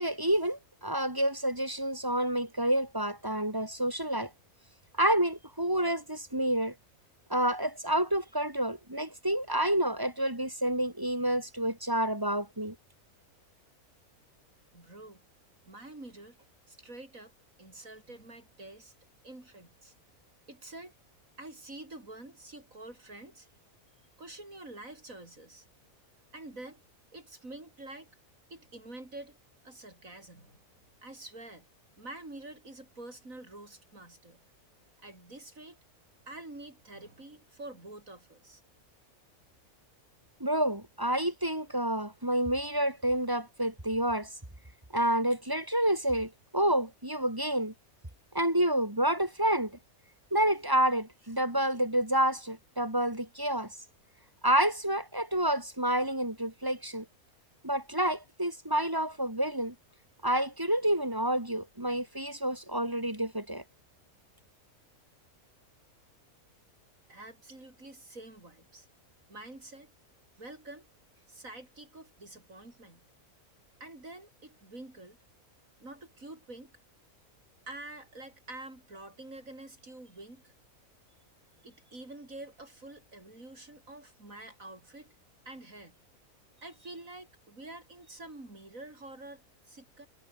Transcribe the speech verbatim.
You even uh, give suggestions on my career path and uh, social life. I mean, who is this mirror? Uh, it's out of control. Next thing I know, it will be sending emails to H R about me. Bro, my mirror straight up insulted my taste in friends. It said, I see the ones you call friends, question your life choices. And then it sminked like it invented a sarcasm. I swear, my mirror is a personal roast master. At this rate, I'll need therapy for both of us. Bro, I think uh, my mirror teamed up with yours and it literally said, "Oh, you again. And you brought a friend." Then it added, "Double the disaster, double the chaos." I swear it was smiling in reflection, but like the smile of a villain. I couldn't even argue. My face was already defeated. Absolutely same vibes. Mine said, welcome, sidekick of disappointment. And then it winkled, not a cute wink, uh, like I'm plotting against you wink. It even gave a full evolution of my outfit and hair. I feel like we are in some mirror horror sitcom.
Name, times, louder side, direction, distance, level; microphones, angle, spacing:
voice 1, 0.0-4.3 5.0-6.7 7.3-12.7 40.4-44.3 44.9-47.7 48.3-49.8 50.3-53.8 54.4-57.0 57.6-59.7 60.2-63.6, right 1 dB, 15° right, 2.9 m, -29 dB
voice 2, 14.7-15.2 15.7-16.4 16.7-17.3 17.6-18.9 19.2-19.9 20.5-20.9 21.4-23.5 24.2-25.7 26.3-26.8 27.1-28.1 28.5-29.4 29.6-30.6 31.0-31.7 32.0-34.4 35.0-35.8 36.3-38.6 67.1-68.9 69.3-69.9 70.4-70.9 71.3-73.0 73.8-75.2 75.8-76.7 77.7-80.5 81.6-85.1 85.5-85.9 86.6-90.1, right 2 dB, 65° right, 6.2 m, -47 dB
omnidirectional pair, 1.6 m